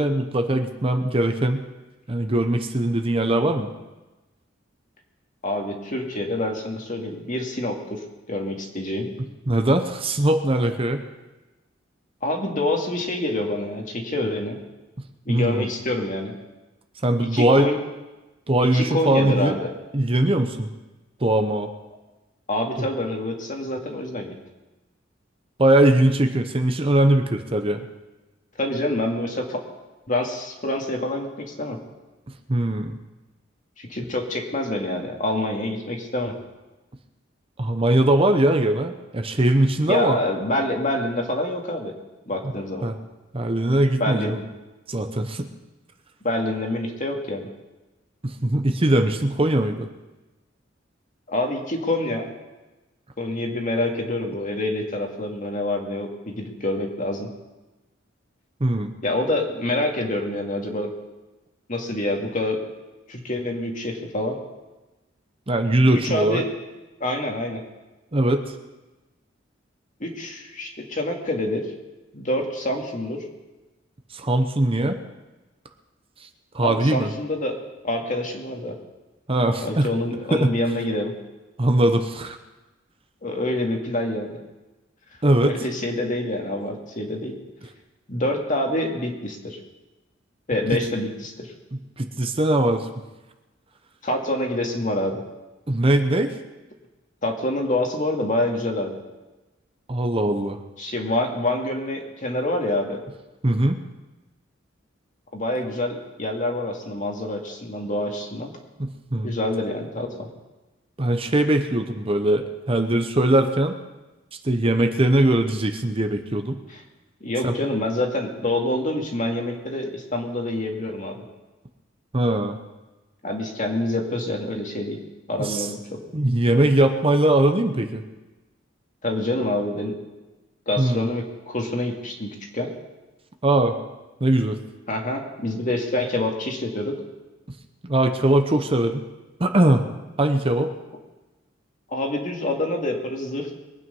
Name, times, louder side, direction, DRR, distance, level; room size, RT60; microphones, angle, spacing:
voice 1, 0.0-1.6 2.1-3.7 9.5-11.0 15.3-15.7 17.0-17.7 18.5-19.6 19.9-20.7 21.2-21.7 22.8-22.9 25.6-27.8 32.5-33.0 37.6-40.2 42.8-43.0 43.3-44.4 44.9-45.5 48.2-49.9 58.6-58.9 65.5-66.4 68.1-68.5 74.1-75.0 76.5-77.1 79.3-79.9 80.3-80.5 81.6-82.4 85.2-85.6 90.7-90.8 91.7-92.9 95.7-96.3 99.9-100.6 103.4-103.8 108.8-109.3 111.0-113.7 114.4-116.6 117.4-117.6 122.1-122.6 125.4-125.7 126.1-128.0 130.8-131.1 133.4-133.7 134.2-134.6 137.8-139.0 139.4-139.8 140.2-140.7, right 1 dB, 30° right, 7 dB, 0.9 m, -21 dB
voice 2, 5.4-8.0 8.3-9.1 12.2-14.6 15.3-16.3 17.2-17.8 18.6-19.7 22.5-24.3 28.6-29.6 30.1-31.8 33.8-36.3 39.9-41.9 42.3-42.9 44.0-44.3 46.2-47.4 51.3-52.3 53.2-57.3 59.0-60.9 61.7-62.6 63.1-64.4 66.0-66.5 67.0-67.6 70.0-71.7 72.1-73.2 76.6-77.6 77.8-78.7 79.6-81.1 83.2-84.4 85.4-87.4 88.1-89.6 90.5-91.5 94.0-95.2 97.2-99.0 100.8-103.0 105.3-108.5 109.2-110.3 116.7-116.8 117.2-121.2 123.2-125.0 125.3-126.0 129.0-129.9 130.7-132.7 134.9-137.0 141.9-143.6, left 1 dB, 45° left, 2 dB, 2.2 m, -26 dB
22.5 x 9.4 x 5.5 m, 1.1 s
head